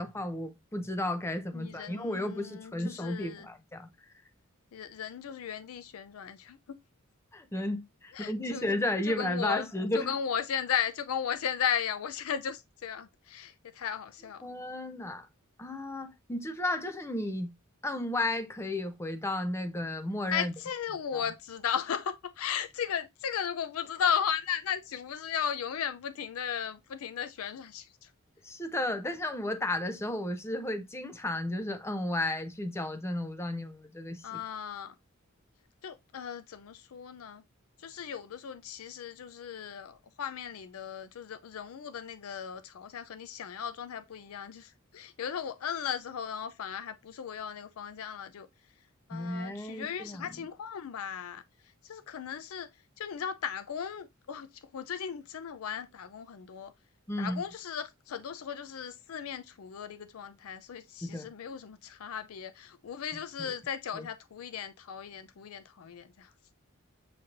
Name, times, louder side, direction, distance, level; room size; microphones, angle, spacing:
voice 1, 0.0-3.9 7.3-10.1 14.4-15.3 15.6-17.5 17.8-20.5 21.1-21.2 28.4-34.4 49.1-50.5 57.1-57.4 61.0-61.3 63.4-63.5 63.9-64.1, left 1 dB, 10° left, 0.6 m, -33 dB
voice 2, 1.5-3.5 4.7-6.8 8.1-8.7 9.1-9.7 9.9-14.4 20.3-27.9 34.2-34.9 35.8-37.4 37.8-48.5 49.1-51.4 51.9-52.7 53.0-54.5 54.7-56.7 57.2-66.3, left 8 dB, 75° left, 0.4 m, -36 dB
6.7 x 2.8 x 2.5 m
head